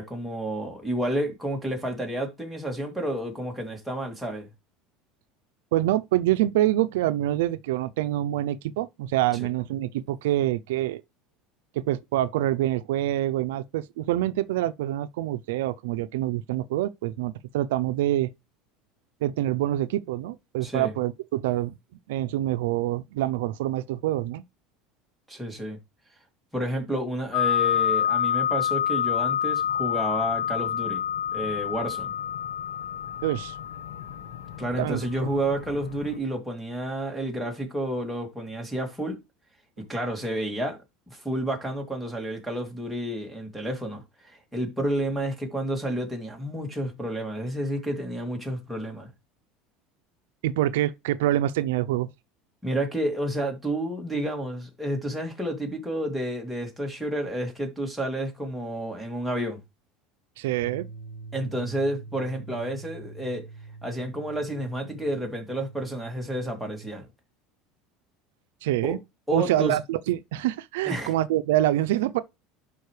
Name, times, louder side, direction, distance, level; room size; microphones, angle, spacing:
voice 1, 0.0-4.5 20.6-20.9 25.3-25.8 26.5-31.0 31.3-32.1 34.6-39.1 39.9-40.8 41.1-49.1 52.6-59.6 61.3-63.4 63.8-67.1 68.8-69.0 69.3-69.7 70.8-71.1, right 1 dB, ahead, 2.6 m, -30 dB
voice 2, 5.7-11.0 11.7-18.3 19.2-21.8 22.1-24.4 33.2-33.6 34.8-35.0 50.4-52.1 60.4-60.9 68.6-69.0 69.3-72.2, right 14 dB, 90° right, 0.5 m, -26 dB
sound 1, 27.3-36.2, left 9 dB, 80° left, 1.3 m, -27 dB
sound 2, 60.6-66.9, right 4 dB, 60° left, 2.4 m, -44 dB
11.5 x 5.0 x 3.2 m
supercardioid pair, 125°, 0 cm